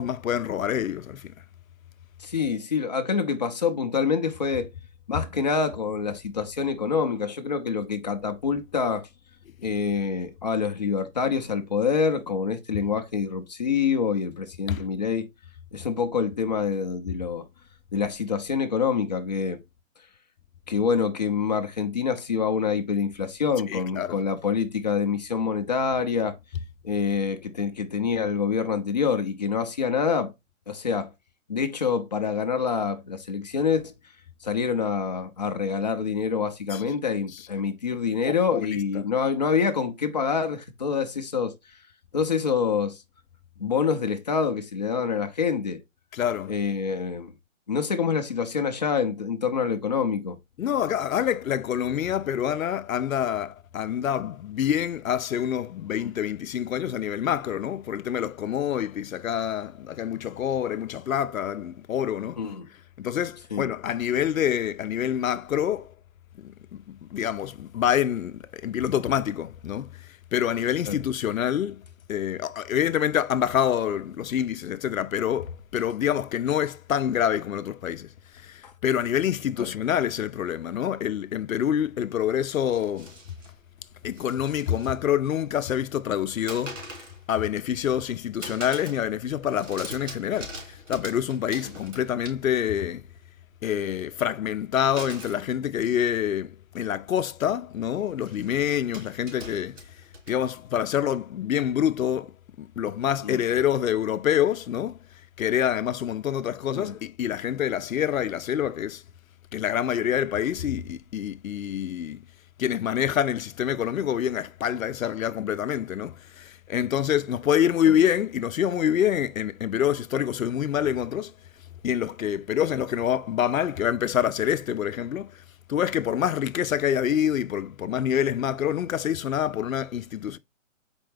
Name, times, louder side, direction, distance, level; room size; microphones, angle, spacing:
voice 1, 0.0-1.3 9.6-9.7 14.7-14.8 23.7-24.2 36.7-36.8 37.3-37.4 38.3-39.0 46.1-46.5 50.6-62.4 63.0-65.9 66.4-71.8 72.1-83.1 84.0-87.0 87.3-93.1 93.6-99.8 100.3-105.0 105.4-109.0 109.5-112.3 112.6-121.3 121.8-125.4 125.7-130.4, left 10 dB, 85° left, 0.6 m, -26 dB
voice 2, 2.2-4.7 5.1-9.1 9.6-15.3 15.7-17.5 17.9-19.6 20.7-26.4 26.8-30.3 30.7-31.1 31.5-33.9 34.4-41.5 42.1-43.0 43.6-45.8 46.5-47.3 47.7-50.4 56.0-56.1 62.4-62.7 63.5-63.7 70.9-71.0 79.6-79.7 91.6-91.7 103.2-103.4 106.7-106.9 117.9-118.0, left 6 dB, 35° left, 0.5 m, -26 dB
sound 1, 83.0-83.5 84.0-85.0 85.2-85.8 86.5-87.2 87.6-88.1 88.4-89.1 89.3-92.7 95.0-95.4 96.4-96.5 96.8-97.0 98.1-100.7, right 1 dB, 65° right, 3.0 m, -42 dB
4.4 x 3.3 x 3.2 m
hypercardioid pair, 165°, 40 cm